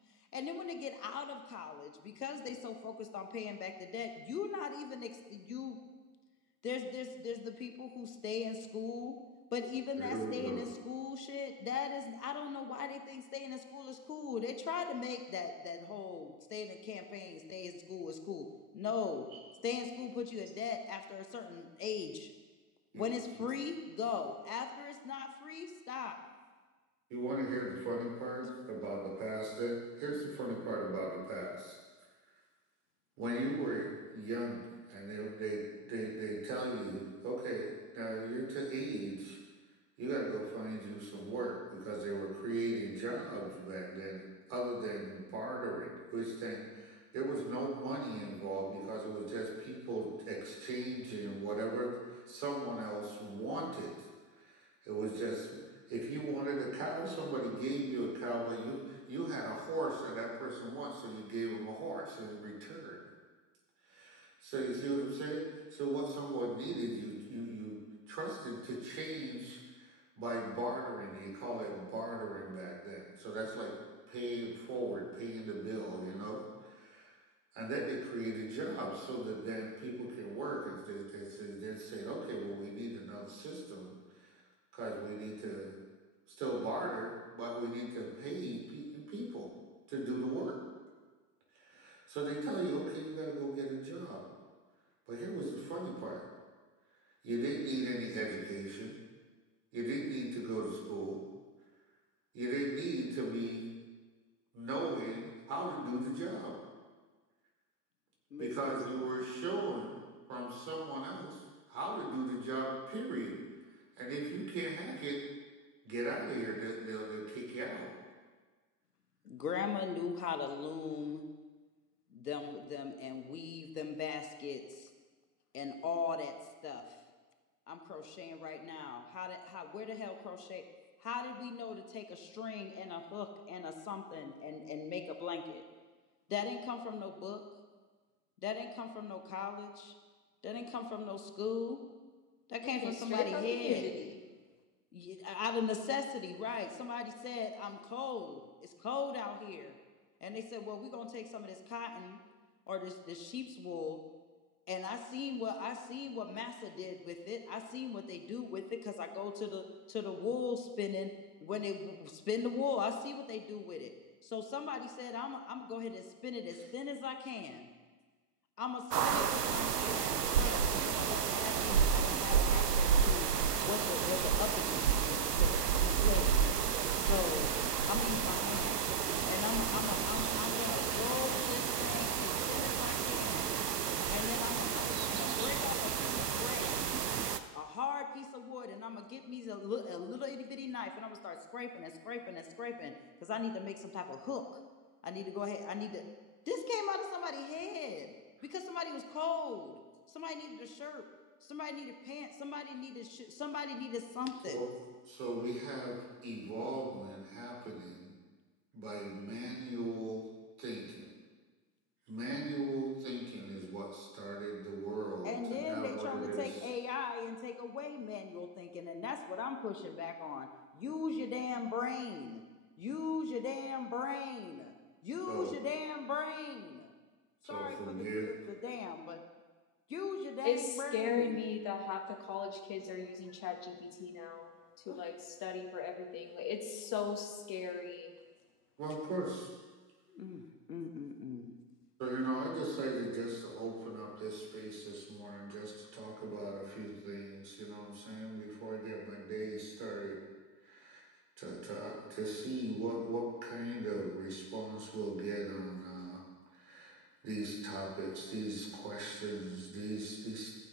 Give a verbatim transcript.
And then when they get out of college, because they so focused on paying back the debt, you're not even, you, there's, there's, there's the people who stay in school, but even that staying in school shit, that is, I don't know why they think staying in school is cool. They try to make that, that whole staying in campaign, stay in school is cool. No, stay in school puts you in debt after a certain age. When it's free, go. After it's not free, stop. You want to hear the funny part about the past? Here's the funny part about the past. When you were young and they they they, they tell you, okay, now you're to age, you got to go find you some work, because they were creating jobs back then other than bartering, which then there was no money involved, because it was just people exchanging whatever someone else wanted. It was just, if you wanted a cow, somebody gave you a cow, but you, you had a horse that that person wants, so you gave him a horse in return. So you see what I'm saying? So what someone needed, you, you, you trusted to change by bartering. They call it bartering back then. So that's like paying forward, paying the bill, you know? And then they created jobs so that then people can work. And they, they, they said, okay, well, we need another system, because we need to still barter, but we need to pay people to do the work. So they tell you, okay, you gotta go get a job. But here was the funny part. You didn't need any education. You didn't need to go to school. You didn't need to be knowing how to do the job. Because you were shown from someone else how to do the job, period. And if you can't hack it, get out of here. They'll, they'll, they'll kick you out. Grandma knew how to loom them, them and weave them baskets and all that stuff. I'm crocheting right now. How did, how, where the hell crochet? How did we know to take a string and a hook and a something and, and make a blanket? That didn't come from no book. That didn't come from no college. That didn't come from no school. That came from somebody's head. Out of necessity, right? Somebody said, I'm cold. It's cold out here. And they said, well, we're going to take some of this cotton or this, this sheep's wool. And I seen what I seen what Massa did with it. I seen what they do with it, because I go to the to the wool spinning. When they spin the wool, I see what they do with it. So somebody said, I'm, I'm going to go ahead and spin it as thin as I can. I'm going to spin it. What the, what the upper so I'm gonna use my hands, and I'm I'm I'm I'm, I'm gonna roll this thing as thin as I can, and then I'm gonna break up a piece of bread, a hard piece of wood, and I'm gonna get me a little, a little itty bitty knife, and I'm gonna start scraping and scraping and scraping, because I need to make some type of hook. I need to go ahead. I need to. This came out of somebody's head because somebody was cold. Somebody needed a shirt. Somebody needed pants. Somebody needed sh- Somebody needed something. So, so we have evolvement happening by manual thinking. Manual thinking is what started the world. And then they're trying to take A I and take away manual thinking, and that's what I'm pushing back on. Use your damn brain. Use your damn brain. Use so, your damn brain. Sorry so for the, the damn, but. Use your it's brain. Scaring me that half the college kids are using Chat G P T now to like study for everything. Like, it's so scary. Well, of course. Mm, mm, mm, mm. So, you know, I decided just to open up this space this morning just to talk about a few things, you know what I'm saying, before I get my day started. To, to, to see what, what kind of response we'll get on uh, these topics, these questions, these these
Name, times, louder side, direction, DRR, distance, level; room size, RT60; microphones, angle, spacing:
voice 1, 0.3-5.8 6.6-9.2 9.5-18.5 18.7-19.3 19.6-22.3 22.9-26.2 28.4-28.6 108.3-108.8 119.2-121.3 122.1-124.9 125.5-126.4 126.6-127.0 127.7-130.6 131.0-135.6 136.3-137.4 138.4-139.9 140.4-141.8 142.5-143.9 144.9-149.8 150.2-152.2 152.7-154.0 154.7-161.1 161.4-163.9 164.2-167.7 168.6-173.3 173.6-176.5 177.0-177.5 177.9-178.9 179.3-183.5 184.1-187.1 187.5-192.9 193.2-194.4 195.0-196.0 196.5-198.1 198.4-199.8 200.1-201.0 201.4-204.6 215.2-220.5 220.7-222.4 222.8-224.7 225.0-226.9 227.5-229.2 229.9-231.4 234.9-235.1 240.1-241.5, left 6 dB, 90° left, 7 dB, 1.1 m, -40 dB
voice 2, 10.0-10.6 22.9-23.0 27.1-31.8 33.2-34.6 34.9-37.7 37.9-39.4 40.0-54.1 54.4-63.0 63.9-67.8 68.1-73.7 74.1-77.1 77.5-84.3 84.7-85.7 86.4-89.5 89.9-90.6 91.6-94.2 95.1-96.2 97.2-98.9 99.7-101.2 102.3-103.7 104.5-106.6 108.4-109.9 110.3-113.4 114.0-115.2 115.8-117.9 204.5-204.7 205.0-208.1 208.7-210.2 210.6-211.1 212.1-216.7 225.3-225.5 227.4-228.3 238.8-239.5 242.0-250.2 250.6-251.0 251.4-256.2 256.5-260.5, right 2 dB, 60° right, -2 dB, 4.4 m, -39 dB
voice 3, 142.8-144.2 230.4-234.5 234.8-238.1, left 7 dB, 45° left, 6 dB, 1.5 m, -38 dB
sound 1, 168.9-187.4, right 7 dB, 90° right, 0.7 m, -31 dB
14.5 x 9.3 x 4.0 m, 1.4 s
hypercardioid pair, 80°, 46 cm